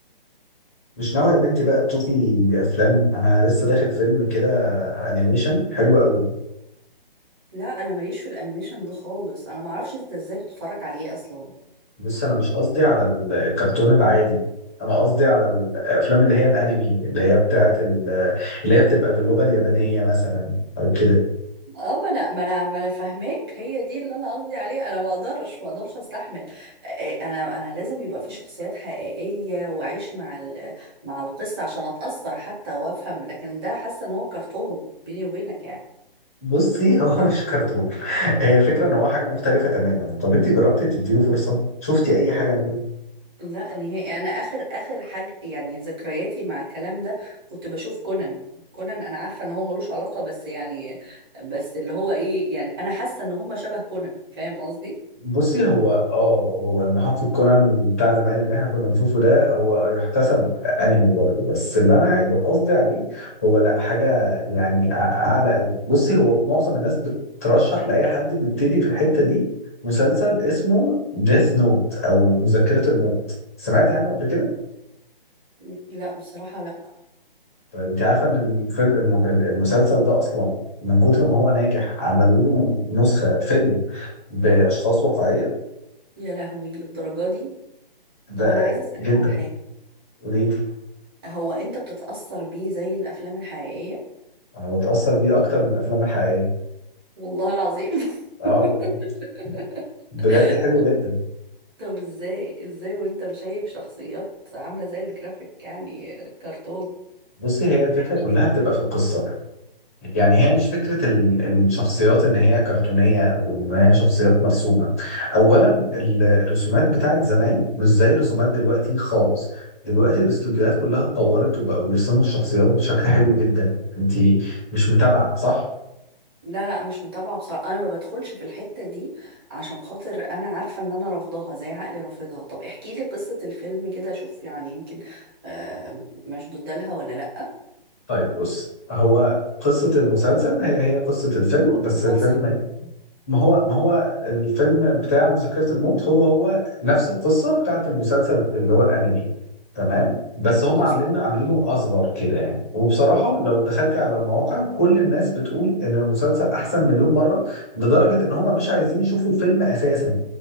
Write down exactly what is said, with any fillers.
مش ناوية يا بنتي بقى تشوفي أفلام؟ أنا لسه داخل فيلم كده أنيميشن حلو أوي. لا، انا ماليش في الانيميشن ده خالص. انا ما اعرفش انت ازاي بتتفرج عليه اصلا. بس أنا مش قصدي على الكرتون العادي، أنا قصدي على الأفلام اللي هي الأنمي، اللي هي بتاعت ال- اللي هي بتبقى باللغة اليابانية مثلا أو كده. اه، ما انا ما انا ما انا فاهماك، هي دي اللي انا قصدي عليها. انا ما اقدرش ما اقدرش استحمل. آه، انا انا لازم يبقى في شخصيات حقيقيه واعيش مع ال- مع القصه عشان اتاثر حتى وافهم، لكن ده حاسه ان هو كرتون بيني وبينك يعني. بصي هو مش كرتون، هي الفكرة إن هو حاجة مختلفة تماما. طب أنت جربتي تديله فرصة؟ شفتي أي حاجة منه؟ لا نهائي. انا اخر اخر حاجه يعني ذكرياتي مع الكلام ده كنت بشوف كونان. كونان انا عارفه ان هو ملوش علاقه، بس يعني بس اللي هو ايه، يعني انا حاسه ان هم شبه كونان، فاهم قصدي؟ بصي هو اه هو محقق كونان بتاع زمان اللي احنا كنا بنشوفه ده هو يحتسب انمي برضه، بس اللي انا قصدي عليه هو لا حاجه يعني أع- اعلى قوي. بصي هو معظم الناس بترشح لاي حد بيبتدي في الحته دي مسلسل اسمه ديث نوت او مذكره الموت. سمعت عنه قبل كده؟ لا بصراحه لا. انت عارفه ان الفيلم الم- المسلسل ده اصلا من كتر ما هو ناجح عملوا له نسخه فيلم باشخاص واقعيه. يا لهوي للدرجه دي! طب انا ده عايزه اسالك على جدا. حاجه. قولي لي. هو انت بتتاثر بيه زي الافلام الحقيقيه؟ انا بتأثر بيه اكتر من الافلام الحقيقية. والله العظيم. اه والله، بجد حلو جدا. طب ازاي ازاي وانت شايف شخصيات عامله زي الجرافيك يعني كرتون؟ بصي هي الفكرة كلها بتبقى في القصة، يعني هي مش فكرة ال- الشخصيات ان هي كرتونية او ان هي شخصيات مرسومة. اولا ال- الرسومات بتاعت زمان مش زي الرسومات دلوقتي خالص. دلوقتي الاستوديوهات كلها اتطورت وبقوا بيرسموا الشخصيات بشكل حلو جدا. انتي مش متابعة صح؟ لا لا، مش متابعة بصراحة. أنا ما بدخلش في الحتة دي عشان خاطر أنا عارفة إن أنا رافضاها زي عقلي رافضها. طب احكي لي قصة الفيلم كده، أشوف يعني يمكن آه مشدود لها ولا لأ. طيب بص، هو قصة المسلسل هي هي قصة الفيلم، بس والمسلسل. الفيلم ما هو ما هو الفيلم بتاع مذكرة الموت هو هو نفس القصة بتاعت المسلسل اللي هو الأنمي. تمام، بس هم ماشي. عاملين عاملينه أصغر كده يعني. وبصراحة لو دخلت على المواقع كل الناس بتقول إن المسلسل أحسن مليون مرة، لدرجة إن هم مش عايزين يشوفوا الفيلم أساسا.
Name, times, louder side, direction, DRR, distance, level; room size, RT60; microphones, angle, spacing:
voice 1, 1.0-6.3 12.0-14.4 14.8-21.2 36.4-42.8 55.2-67.1 67.4-69.5 69.8-73.2 73.6-74.5 77.7-85.5 88.3-89.3 90.2-90.6 94.5-96.5 98.4-98.7 100.1-101.1 107.4-109.3 110.1-125.6 138.1-142.5 143.3-149.3 149.7-160.2, left 1 dB, 15° left, -4 dB, 0.5 m, -19 dB
voice 2, 7.5-11.5 12.1-12.2 21.7-35.8 43.4-48.4 48.7-55.0 75.6-76.8 86.2-87.5 88.4-89.5 91.2-94.0 97.2-99.9 100.3-100.8 101.8-106.9 108.2-108.3 126.4-137.5 141.7-142.5 142.8-142.9 150.7-151.1, right 1 dB, 25° right, -7 dB, 1.0 m, -30 dB
2.4 x 2.3 x 2.7 m, 0.83 s
figure-of-eight pair, 140°, 29 cm